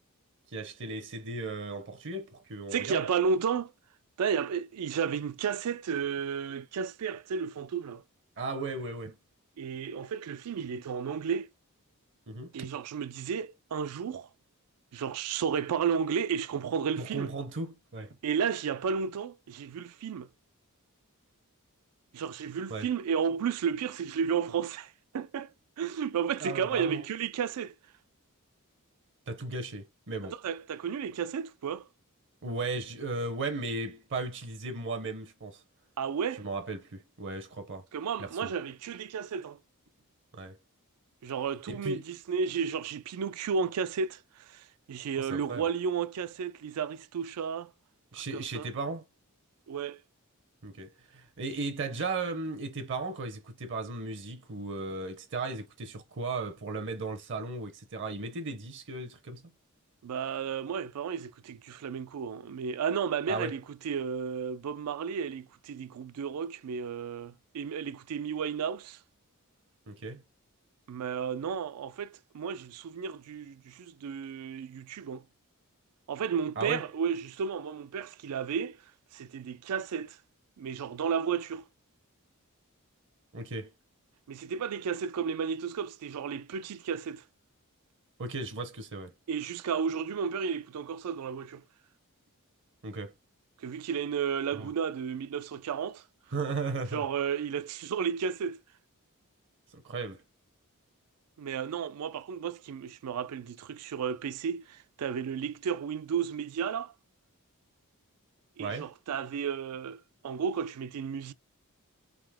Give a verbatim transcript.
qui achetait les C D euh, en portugais pour qu'on Tu sais qu'il y a regarde. pas longtemps, putain, il y a- il- j'avais une cassette euh, Casper, tu sais, le fantôme là. Ah ouais, ouais, ouais. Et en fait, le film, il était en anglais. Mhm. Et genre, je me disais, un jour, genre, je saurais parler anglais et je comprendrais le Pour film. comprendre tout. Ouais. Et là, il y a pas longtemps, j'ai vu le film. Genre, j'ai vu le Ouais. film et en plus, le pire, c'est que je l'ai vu en français. Mais en fait, c'est Ah, qu'avant, il y avait bravo. que les cassettes. T'as tout gâché. Mais Attends, bon. t'as t'as connu les cassettes ou pas? Ouais, j- euh, ouais, mais pas utilisé moi-même, je pense. Ah Je ouais? m'en rappelle plus. Ouais, je crois pas. Parce que moi, moi Perso. j'avais que des cassettes, hein. Ouais. Genre, euh, tous Et mes puis, Disney, j'ai genre j'ai Pinocchio en cassette, j'ai oh, euh, c'est Le Roi incroyable. Lion en cassette, les Aristochats, trucs Chez, comme chez tes ça. parents? Ouais. Ok. Et et t'as déjà. euh, et tes parents, quand ils écoutaient par exemple musique ou euh, et cetera, ils écoutaient sur quoi euh, pour le mettre dans le salon ou et cetera. Ils mettaient des disques, euh, des trucs comme ça? Bah, euh, moi, mes parents, ils écoutaient que du flamenco, hein. Mais, ah non, ma mère, Ah elle ouais? écoutait euh, Bob Marley, elle écoutait des groupes de rock, mais euh, et- elle écoutait Amy Winehouse. Ok. Mais euh, non, en fait, moi, j'ai le souvenir du, du- juste de YouTube, hein. En fait, mon Ah ouais? père, ouais, justement, moi, mon père, ce qu'il avait, c'était des cassettes, mais genre dans la voiture. Ok. Mais c'était pas des cassettes comme les magnétoscopes, c'était genre les petites cassettes. Ok, je vois ce que c'est, ouais. Et jusqu'à aujourd'hui, mon père, il écoute encore ça dans la voiture. Ok. Que vu qu'il a une euh, Bon. Laguna de mille neuf cent quarante, genre, euh, il a toujours les cassettes. C'est incroyable. Mais euh, non, moi, par contre, moi, ce qui me- je me rappelle des trucs sur euh, P C, t'avais le lecteur Windows Media, là, et Ouais. genre, t'avais, euh, en gros, quand tu mettais une musique,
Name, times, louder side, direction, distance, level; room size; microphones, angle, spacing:
voice 1, 0.5-3.0 8.4-9.2 12.3-12.7 17.0-18.2 22.7-22.9 26.4-27.1 29.3-30.4 32.4-35.6 36.4-37.9 38.2-38.5 40.3-40.6 41.7-42.0 45.2-45.6 48.1-49.0 50.6-59.5 63.3-63.6 69.9-70.2 76.6-76.9 83.3-83.7 88.2-89.1 92.8-93.1 94.5-94.7 96.3-97.1 99.7-100.2 108.6-108.9, right 3 dB, 55° right, 0.7 m, -36 dB
voice 2, 2.7-3.7 4.2-8.0 9.6-11.5 12.5-14.3 14.9-17.3 18.2-20.3 22.1-25.5 25.8-27.7 30.3-31.9 36.0-36.5 37.9-39.6 41.2-47.7 48.3-48.7 49.7-50.0 60.0-69.0 70.9-75.2 76.1-78.8 79.1-80.2 80.6-81.7 84.3-87.2 89.3-91.6 93.6-96.0 96.9-98.6 101.4-106.9 108.6-111.3, right 6 dB, 85° right, 0.4 m, -33 dB
3.6 x 2.9 x 3.5 m
head